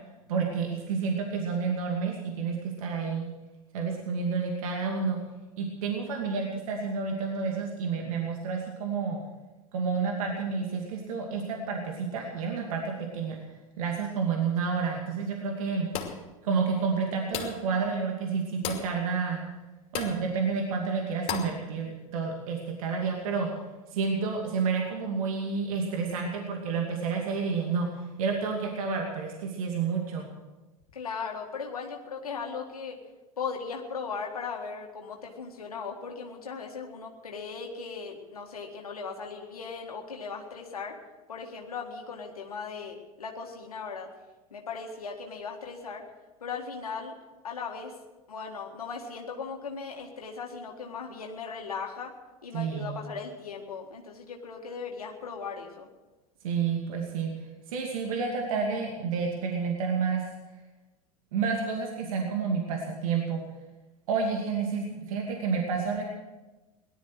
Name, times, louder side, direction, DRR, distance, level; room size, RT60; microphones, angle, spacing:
voice 1, 0.3-3.3 3.7-5.2 5.6-9.2 9.7-13.4 13.8-15.9 16.4-19.4 19.9-23.5 23.9-27.9 28.2-30.3 52.5-53.0 56.4-57.3 57.7-60.2 61.3-63.4 64.1-66.0, right 5 dB, 70° right, 0 dB, 2.5 m, -30 dB
sound 1, 15.9-16.3 17.3-17.7 18.6-18.9 19.9-20.2 21.3-21.6, left 8 dB, 55° left, 2.8 m, -34 dB
voice 2, 30.9-33.0 33.4-41.0 41.3-44.1 44.5-46.0 46.4-47.1 47.4-47.9 48.3-52.1 52.4-55.9, left 5 dB, 85° left, 1 dB, 1.9 m, -38 dB
18.0 x 12.0 x 6.3 m, 1.1 s
hypercardioid pair, 85°, 18 cm